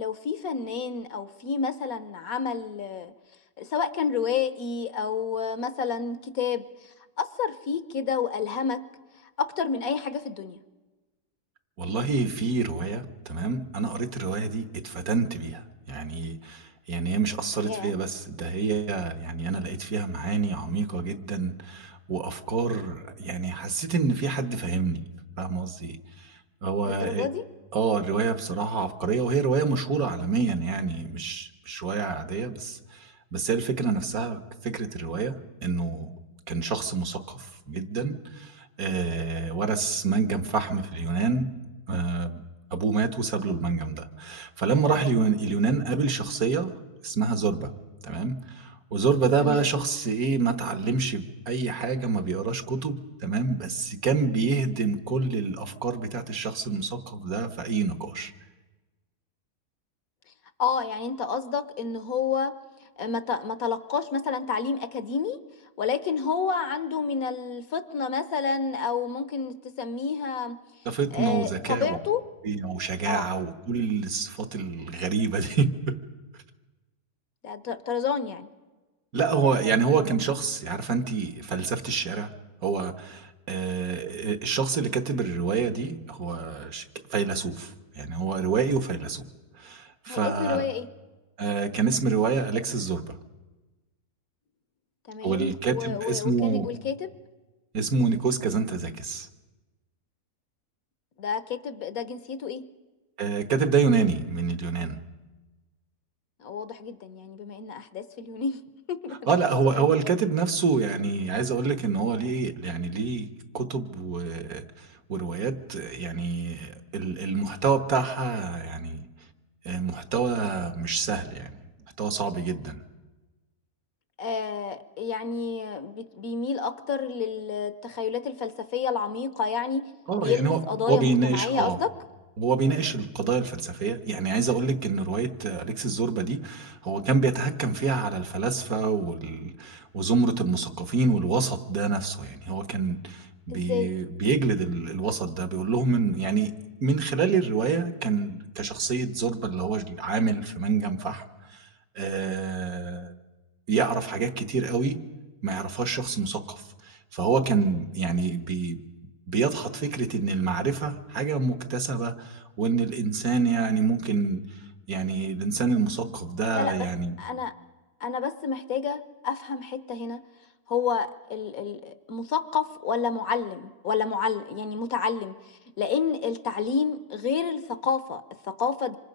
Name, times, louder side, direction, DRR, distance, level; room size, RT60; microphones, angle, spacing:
voice 1, 0.0-3.1 3.6-8.8 9.4-10.6 17.6-17.9 26.8-27.4 49.4-49.7 60.6-62.6 63.0-65.4 65.8-70.6 71.1-72.2 73.0-73.3 77.4-78.5 90.1-90.9 95.1-97.1 101.2-102.6 106.4-108.6 108.9-109.2 109.7-110.0 124.2-129.9 130.2-131.9 143.5-143.9 166.5-166.9 167.2-167.5 168.0-170.2 170.7-179.0, left 6 dB, 65° left, 12 dB, 1.3 m, -29 dB
voice 2, 11.8-25.0 25.4-26.0 26.6-27.3 27.7-32.8 33.3-35.4 35.6-36.2 36.5-41.6 41.9-42.4 42.7-46.7 47.0-47.7 48.0-58.3 70.9-72.0 72.4-75.9 79.1-82.3 82.6-86.8 87.1-89.2 89.6-90.7 91.4-93.2 95.2-96.7 97.7-99.3 103.2-105.0 109.3-113.3 113.5-119.0 119.7-121.6 122.0-122.8 130.1-130.6 130.9-131.8 132.4-146.5 146.8-151.2 152.0-153.1 153.7-155.0 155.4-158.8 159.3-164.4 164.9-167.1, right 4 dB, 65° right, 8 dB, 1.7 m, -27 dB
26.0 x 26.0 x 5.3 m, 1.2 s
omnidirectional pair, 1.7 m